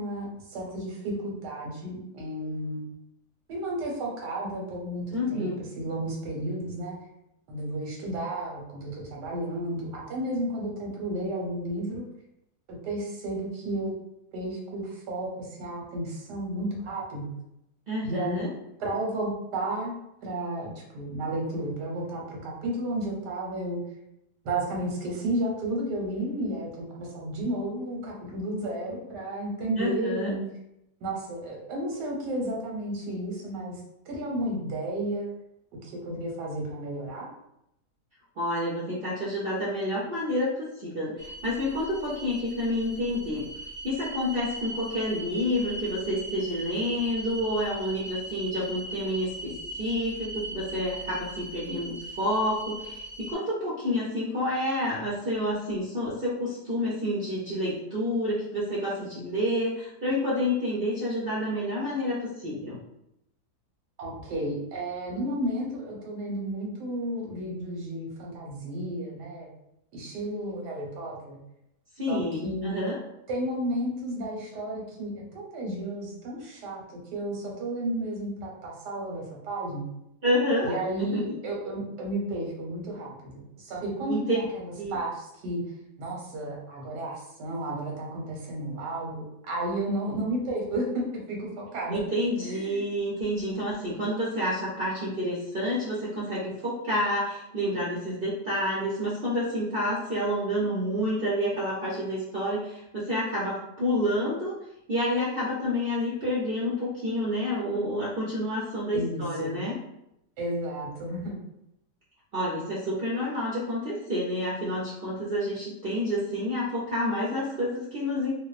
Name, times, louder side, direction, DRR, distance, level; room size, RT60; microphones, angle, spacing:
voice 1, 0.0-2.8 3.5-7.0 7.5-12.0 12.7-13.9 14.3-17.3 18.0-18.4 18.8-19.9 20.2-23.8 24.4-30.4 31.0-33.8 34.1-35.3 35.8-37.3 64.0-69.5 69.9-71.4 72.1-72.8 73.3-76.8 77.1-79.9 80.6-85.6 86.0-92.0 92.4-92.8 108.9-109.6 110.4-111.4, right 1 dB, 90° right, -2 dB, 1.3 m, -32 dB
voice 2, 5.1-5.5 17.9-18.5 29.8-30.3 38.4-43.4 43.8-62.8 72.0-73.0 80.2-81.2 84.1-84.4 84.8-85.0 91.9-104.5 104.9-109.8 112.3-118.3, left 1 dB, 70° right, -7 dB, 0.5 m, -29 dB
sound 1, 41.2-53.3, right 1 dB, 20° right, 0.6 m, -39 dB
2.9 x 2.1 x 2.3 m, 0.82 s
omnidirectional pair, 1.8 m